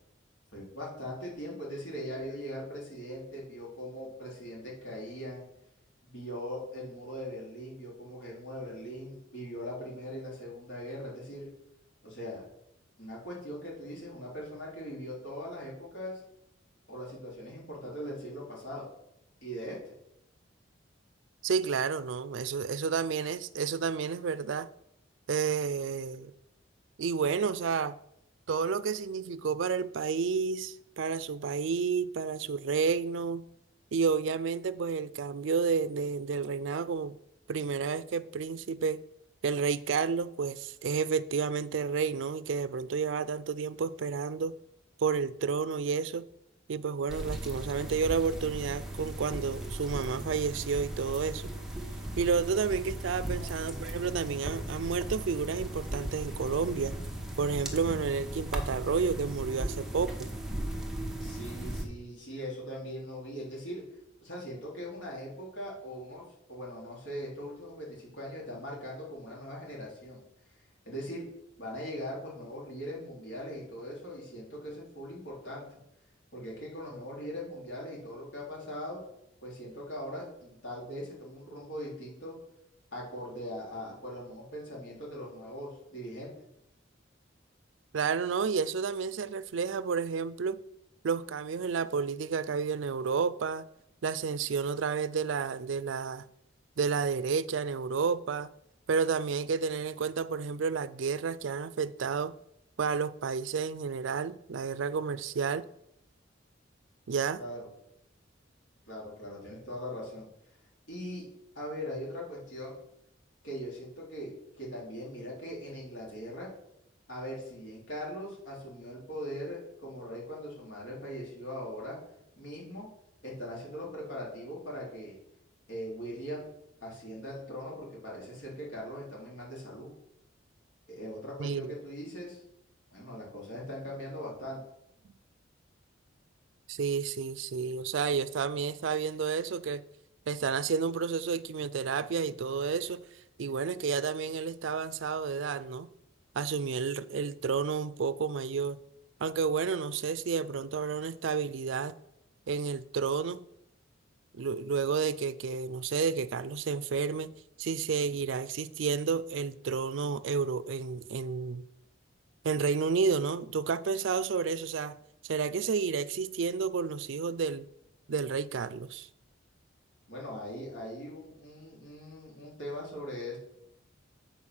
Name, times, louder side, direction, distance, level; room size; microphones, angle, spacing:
voice 1, 0.5-5.5 6.0-11.5 12.0-12.4 13.0-16.2 16.9-18.9 19.4-19.9 53.2-53.8 61.2-63.8 64.2-70.2 70.8-71.3 71.6-75.6 76.3-79.0 79.4-82.4 82.9-86.3 107.4-107.7 108.9-110.3 110.9-111.2 111.6-112.8 113.4-114.3 114.6-116.5 117.1-122.0 122.4-122.9 123.2-125.2 125.7-126.5 126.8-129.9 130.9-132.4 132.9-134.6 170.1-173.4, equal, 70° left, 3.9 m, -40 dB
voice 2, 21.4-24.7 25.3-26.3 27.0-27.9 28.5-33.5 33.9-37.2 37.5-39.0 39.4-44.5 45.0-46.3 46.7-51.5 52.2-56.9 57.4-60.3 87.9-90.6 91.0-93.6 94.0-96.2 96.8-98.5 98.9-102.3 102.8-105.7 107.1-107.4 131.4-131.7 135.0-135.1 136.7-139.8 140.3-143.0 143.4-145.9 146.3-148.8 149.2-151.9 152.5-153.4 154.3-161.6 162.4-164.9 165.2-167.6 168.1-169.1, right 5 dB, 75° right, 0.4 m, -31 dB
sound 1, 47.1-61.8, right 1 dB, ahead, 1.1 m, -37 dB
8.2 x 5.7 x 6.2 m
head